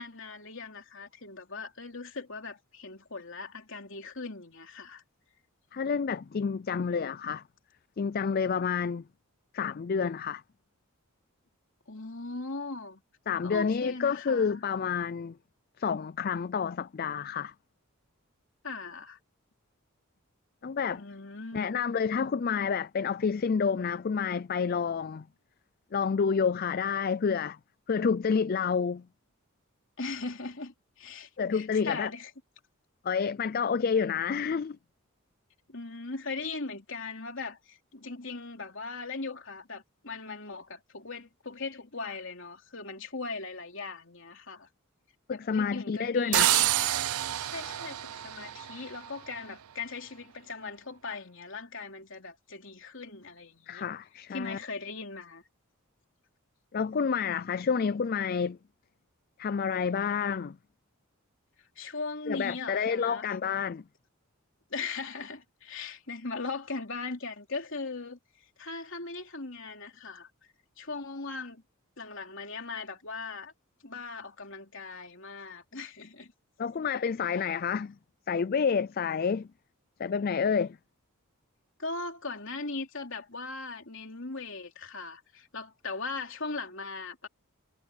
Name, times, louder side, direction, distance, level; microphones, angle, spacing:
voice 1, 0.0-5.0 11.9-13.0 13.4-14.6 18.6-19.2 20.9-21.7 30.0-32.3 35.7-44.7 45.3-46.7 47.4-53.9 54.3-55.4 61.8-63.4 64.7-68.2 68.6-70.3 70.8-71.6 72.0-73.5 73.8-76.3 77.3-77.5 81.8-87.3, left 3 dB, 60° left, 3.5 m, -39 dB
voice 2, 5.7-7.4 8.0-9.0 9.5-10.4 13.3-15.3 15.8-17.5 20.6-21.0 21.5-25.2 25.9-27.6 27.9-29.0 31.4-32.1 33.0-34.8 45.3-46.5 53.7-54.6 56.7-58.6 59.4-60.6 62.3-63.8 76.6-77.9 78.3-79.5 80.0-80.8, left 6 dB, 40° left, 0.4 m, -29 dB
sound 1, 46.3-49.2, right 14 dB, 80° right, 0.5 m, -28 dB
head